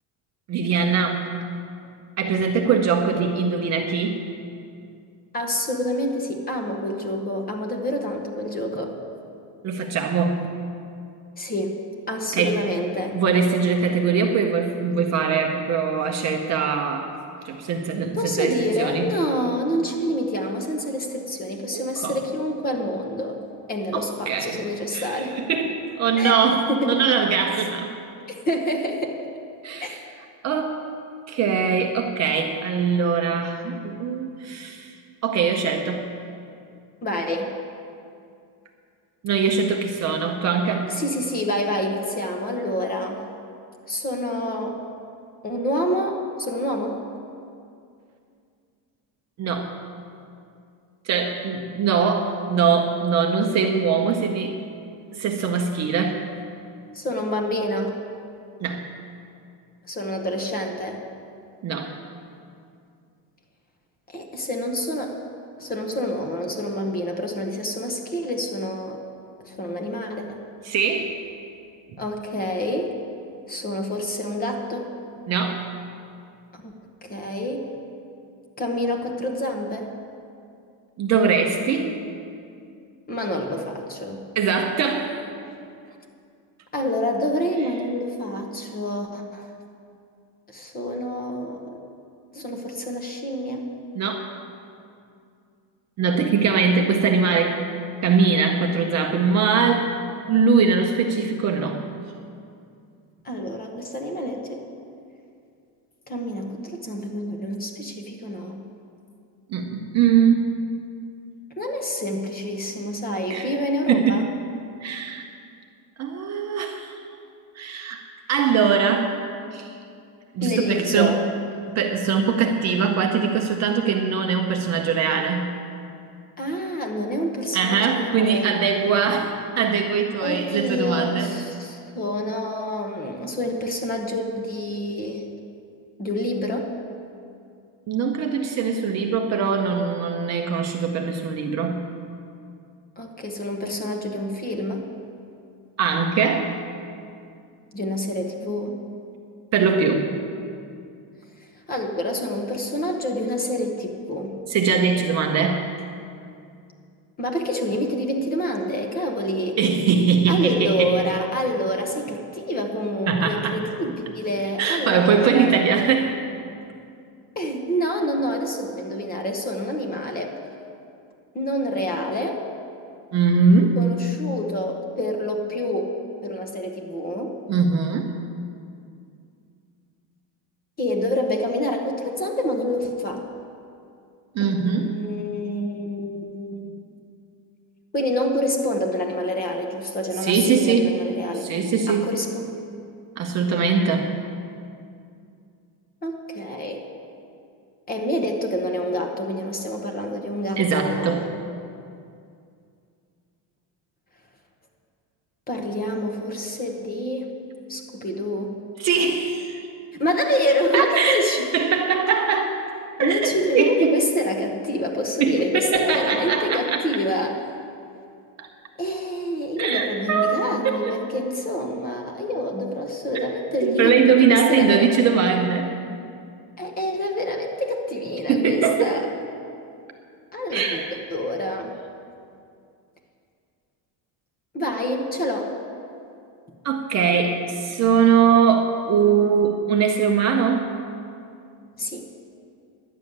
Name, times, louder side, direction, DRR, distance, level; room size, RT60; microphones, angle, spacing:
voice 1, 0.5-1.3 2.2-4.2 9.6-10.5 12.3-12.6 13.1-17.1 17.4-19.1 21.7-22.2 23.9-24.6 24.9-27.9 29.6-30.0 30.4-30.8 31.3-35.0 35.2-36.1 39.2-40.9 49.4-49.7 51.0-54.6 55.1-56.2 58.6-58.8 61.6-61.9 70.6-71.2 75.3-75.7 81.0-82.0 84.4-85.6 94.0-94.3 96.0-97.7 98.0-99.9 100.3-101.8 109.5-110.6 113.3-113.5 113.9-114.3 114.8-115.2 116.0-116.9 117.6-118.0 118.3-119.1 119.5-119.8 120.3-121.1 121.7-125.6 127.5-131.3 137.9-141.8 145.8-146.5 149.5-150.1 154.5-155.6 159.6-161.0 163.1-163.6 164.6-166.2 173.1-173.8 177.5-178.1 184.3-185.0 190.2-191.0 191.3-192.1 193.2-194.1 200.6-201.2 208.8-209.7 210.7-211.2 211.5-212.6 213.0-214.1 215.2-216.8 218.4-218.5 219.6-221.0 223.1-223.3 223.6-225.7 228.3-229.0 230.5-230.9 236.6-240.6, right 6 dB, 35° right, 3 dB, 0.7 m, -21 dB
voice 2, 5.3-9.0 11.4-11.8 12.1-13.2 18.1-23.4 23.7-25.4 26.2-26.4 26.7-27.0 28.3-29.2 29.8-29.9 37.0-37.5 40.9-43.2 43.9-44.8 45.4-47.0 56.9-58.0 59.9-61.0 64.1-65.2 65.6-69.0 69.4-70.4 72.0-72.9 73.5-74.9 76.5-76.7 77.0-77.7 78.6-79.9 83.1-84.2 86.7-89.5 90.5-91.8 92.3-93.6 103.2-104.6 106.1-108.6 111.6-114.3 120.4-121.2 126.4-128.5 130.2-135.2 136.0-136.7 143.0-144.9 147.7-148.8 151.7-154.4 157.2-159.6 160.3-165.7 167.3-170.3 171.3-172.4 173.8-175.9 176.2-177.3 180.8-183.2 184.4-186.8 187.9-191.5 191.9-192.5 196.0-196.8 197.9-201.3 205.5-207.3 207.7-208.5 209.9-211.4 213.0-217.4 218.8-225.0 226.6-229.1 230.3-230.8 231.1-231.7 234.5-235.5 241.8-242.1, equal, 20° left, 3 dB, 0.9 m, -27 dB
11.0 x 7.0 x 9.4 m, 2.4 s
cardioid pair, 170°, 49 cm